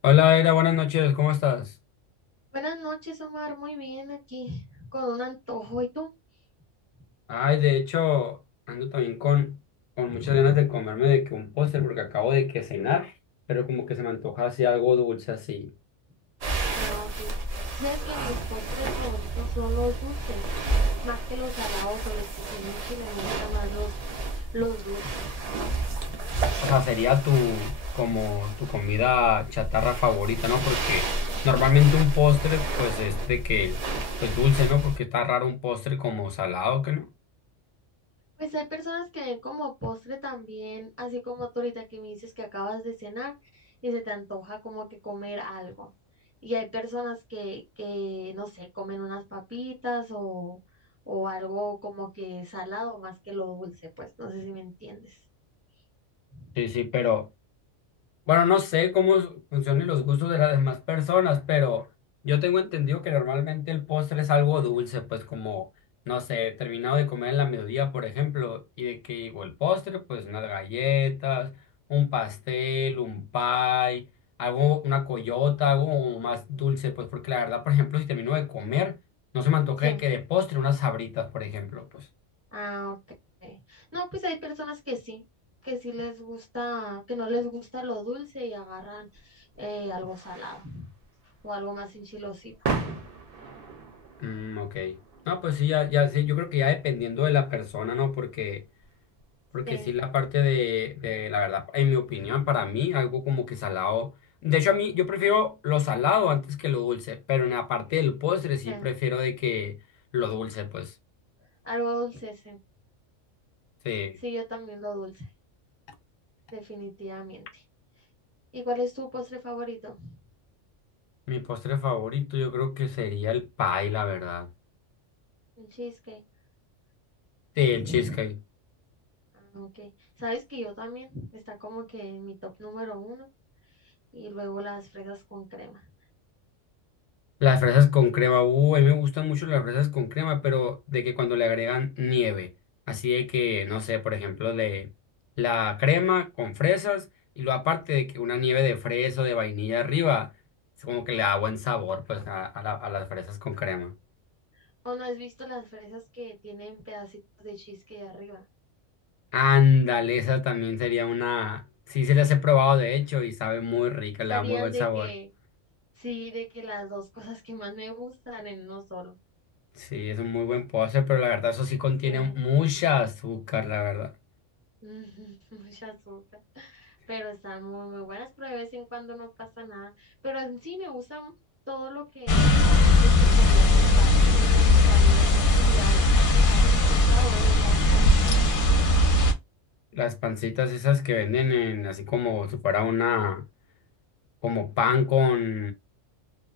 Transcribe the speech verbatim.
Hola, Aira, buenas noches, ¿cómo estás? Buenas noches, Omar. Muy bien aquí con un antojo. ¿Y tú? Ay, de hecho, ando también con, con muchas ganas de comerme de que un postre porque acabo de que cenar, pero como que se me antoja así algo dulce así. Ah, ok. ¿Sabes que mis postres favoritos son los dulces? Más que los salados o los piquiniques, me gustan más los, los dulces. O sea, sería tu, como tu comida chatarra favorita, ¿no? Porque normalmente un postre, pues es de que, pues dulce, ¿no? Porque está raro un postre como salado, ¿que no? Pues hay personas que ven como postre también, así como tú ahorita que me dices que acabas de cenar y se te antoja como que comer algo. Y hay personas que, que no sé, comen unas papitas o, o algo como que salado más que lo dulce, pues no sé si me entiendes. Sí, sí, pero bueno, no sé cómo funcionan los gustos de las demás personas, pero yo tengo entendido que normalmente el postre es algo dulce, pues como, no sé, terminado de comer en la mediodía, por ejemplo, y de que digo el postre, pues unas galletas, un pastel, un pie, algo, una coyota, algo como más dulce, pues porque la verdad, por ejemplo, si termino de comer, no se me antoja de Sí. que de postre unas sabritas, por ejemplo, pues. Ah, ok. No, pues hay personas que sí, que sí les gusta, que no les gusta lo dulce y agarran eh, algo salado o algo más enchilosito. Mm, ok. No, pues sí, ya, ya sí, yo creo que ya dependiendo de la persona, ¿no? Porque Porque sí, Sí. la parte de, de, la verdad, en mi opinión, para mí, algo como que salado. De hecho, a mí, yo prefiero lo salado antes que lo dulce, pero en la parte del postre sí Sí. prefiero de que lo dulce, pues. Algo dulce, sí. Sí. Sí, yo también lo dulce, definitivamente. ¿Y cuál es tu postre favorito? Mi postre favorito yo creo que sería el pie, la verdad. El cheesecake. Sí, el cheesecake. Ah, ok. Sabes que yo también, está como que en mi top número uno y luego las fresas con crema. Las fresas con crema, uh, a mí me gustan mucho las fresas con crema, pero de que cuando le agregan nieve, así de que, no sé, por ejemplo, de la crema con fresas y luego aparte de que una nieve de fresa o de vainilla arriba, es como que le da buen sabor, pues, a, a la- a las fresas con crema. ¿O no has visto las fresas que tienen pedacitos de cheesecake arriba? Ándale, esa también sería una, sí, se las he probado de hecho y sabe muy rica, le da muy Serían buen de sabor. que, sí, de que las dos cosas que más me gustan en uno solo. Sí, es un muy buen postre, pero la verdad eso sí contiene Sí. mucha azúcar, la verdad. Mucha azúcar. Pero están muy, muy buenas, pero de vez en cuando no pasa nada. Pero en sí me gusta todo lo que esté comiendo, pastel, galletas y las, ¿has probado las pancitas? Las pancitas esas que venden en así como si fuera una, como pan con,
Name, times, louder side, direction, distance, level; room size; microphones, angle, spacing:
voice 1, 0.0-1.7 7.3-8.4 8.7-9.6 10.0-13.1 13.5-15.7 26.6-31.1 31.4-33.8 34.2-37.1 56.6-57.3 58.3-61.8 62.2-65.7 66.1-71.5 71.9-74.1 74.4-79.0 79.3-82.0 94.2-95.0 95.3-98.6 99.5-104.1 104.4-109.8 110.1-110.9 113.8-114.2 121.3-124.5 127.6-128.3 137.4-142.5 142.9-144.9 145.4-147.1 147.4-150.3 150.8-153.9 159.3-161.6 161.9-165.1 169.8-174.1 189.9-193.4 194.4-195.7, left 9 dB, 90° left, 0.9 m, -25 dB
voice 2, 2.5-6.1 10.1-10.4 16.7-20.6 21.0-25.4 26.0-26.7 38.4-45.9 46.4-50.6 51.1-55.2 56.3-56.5 79.8-80.0 82.5-83.0 83.4-85.3 85.6-90.9 91.4-93.1 99.6-99.9 108.7-108.9 111.6-112.6 114.2-115.3 116.5-117.6 118.5-120.1 125.6-126.2 127.7-128.2 129.3-129.9 130.2-133.3 133.8-135.8 154.6-158.4 164.3-165.3 166.0-169.2 172.0-172.4 174.8-181.3 181.7-182.5 183.0-186.0 186.4-188.5, left 1 dB, 15° right, 0.5 m, -36 dB
sound 1, 16.4-35.0, right 2 dB, 80° right, 0.3 m, -30 dB
sound 2, 88.7-100.0, right 5 dB, 60° right, 0.7 m, -40 dB
Ambiente Cuidad Noche, 182.3-189.3, left 2 dB, 55° left, 0.6 m, -19 dB
2.5 x 2.1 x 2.3 m
omnidirectional pair, 1.3 m